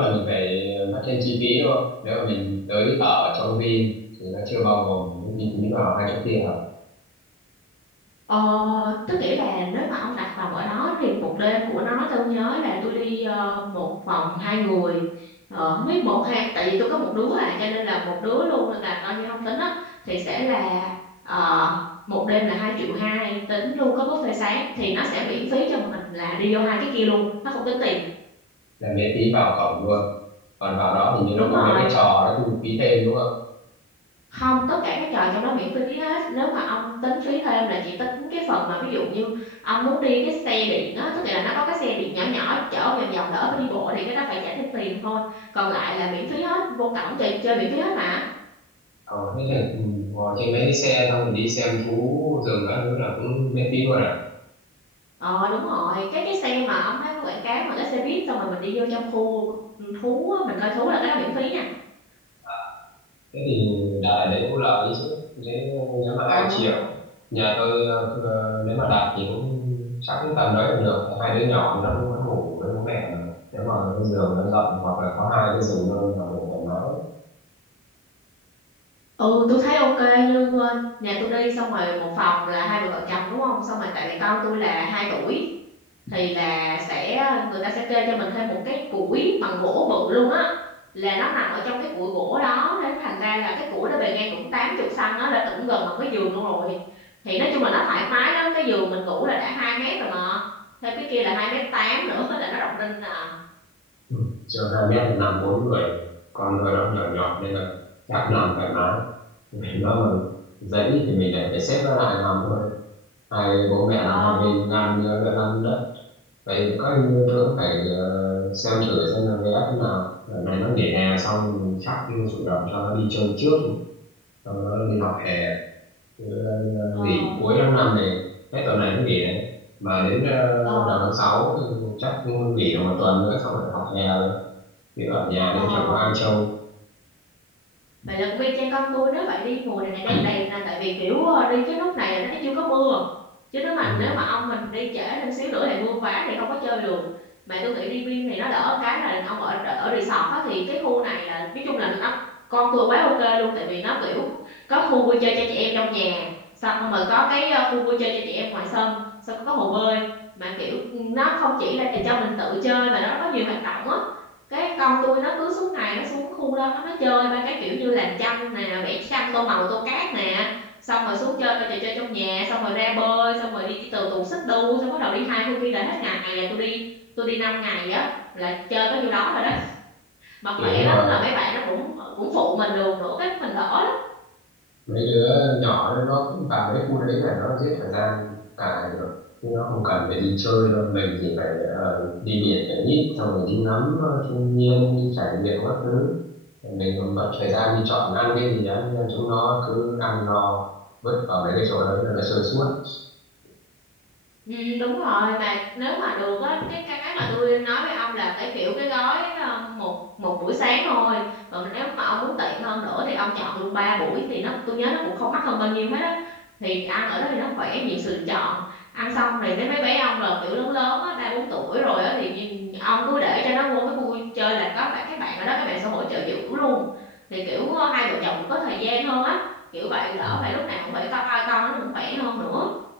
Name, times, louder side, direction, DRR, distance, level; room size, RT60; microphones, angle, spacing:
voice 1, 0.0-3.9 4.2-6.6 28.8-30.0 30.6-33.3 49.1-54.2 62.4-62.8 63.3-66.8 67.3-77.0 83.0-83.1 104.1-106.1 106.3-107.8 108.1-109.0 109.5-110.3 110.6-112.7 113.3-115.8 116.5-123.7 124.4-125.5 126.2-128.2 128.5-129.4 129.8-134.4 135.0-136.5 140.1-140.2 143.8-144.2 180.6-181.2 184.9-189.1 189.4-196.1 196.6-200.6 201.0-203.0 207.1-207.3 230.2-230.4, left 1 dB, 85° left, -11 dB, 1.1 m, -22 dB
voice 2, 8.3-20.9 21.3-21.8 22.1-28.0 31.4-31.9 34.3-48.2 55.2-59.5 59.8-61.6 66.3-66.7 71.8-71.9 79.2-85.4 86.1-90.5 90.9-96.7 97.2-100.4 100.8-103.3 114.1-114.6 126.9-127.4 130.6-131.0 135.5-136.1 138.0-143.0 143.5-147.0 147.5-152.1 152.5-156.3 156.6-159.0 159.5-160.0 160.4-164.0 164.5-170.5 170.9-176.8 177.2-178.1 178.3-179.6 180.2-183.9 204.5-209.9 210.2-216.3 216.6-226.8 227.3-229.4 229.7-232.7, left 1 dB, 50° left, -9 dB, 0.7 m, -23 dB
3.0 x 2.8 x 2.8 m, 0.77 s
head